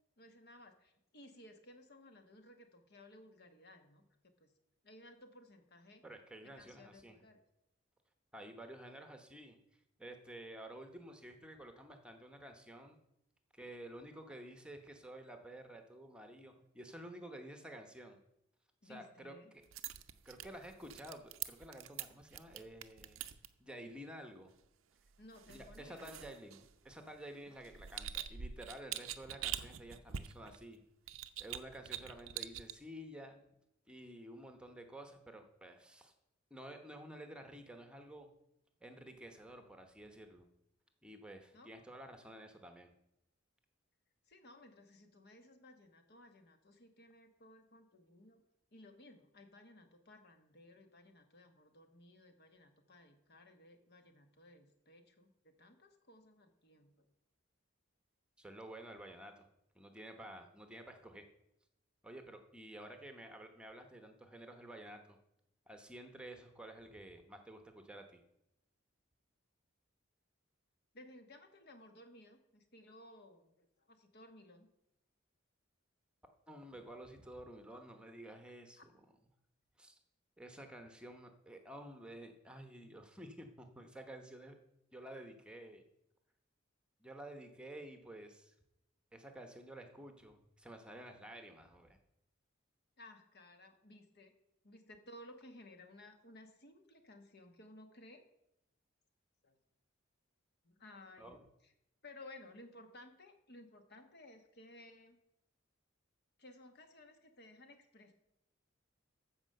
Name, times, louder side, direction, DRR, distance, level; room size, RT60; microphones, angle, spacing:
voice 1, 0.2-4.5 4.8-6.0 6.5-7.4 18.8-19.5 25.2-26.1 41.5-41.7 44.3-48.4 48.7-56.9 70.9-74.7 78.8-78.9 93.0-94.3 94.6-98.2 99.4-99.5 100.6-101.7 102.0-105.2 106.4-108.1, left 1 dB, 55° left, 6 dB, 1.4 m, -58 dB
voice 2, 6.0-7.2 8.3-9.6 10.0-13.0 13.5-18.2 18.8-19.3 20.2-23.3 23.6-24.5 25.5-30.8 31.4-33.4 33.9-36.1 36.5-38.3 38.8-40.5 41.0-42.9 58.4-59.5 59.7-61.3 62.0-65.2 65.7-68.2 76.5-78.8 79.8-80.0 80.4-84.6 84.9-85.8 87.0-88.5 89.1-92.0 101.2-101.4, right 1 dB, 5° right, 6 dB, 1.0 m, -51 dB
sound 1, 19.6-23.5 25.3-26.9 27.5-30.6 31.1-32.7, right 10 dB, 90° right, 0.6 m, -45 dB
14.0 x 5.0 x 6.7 m, 0.82 s
head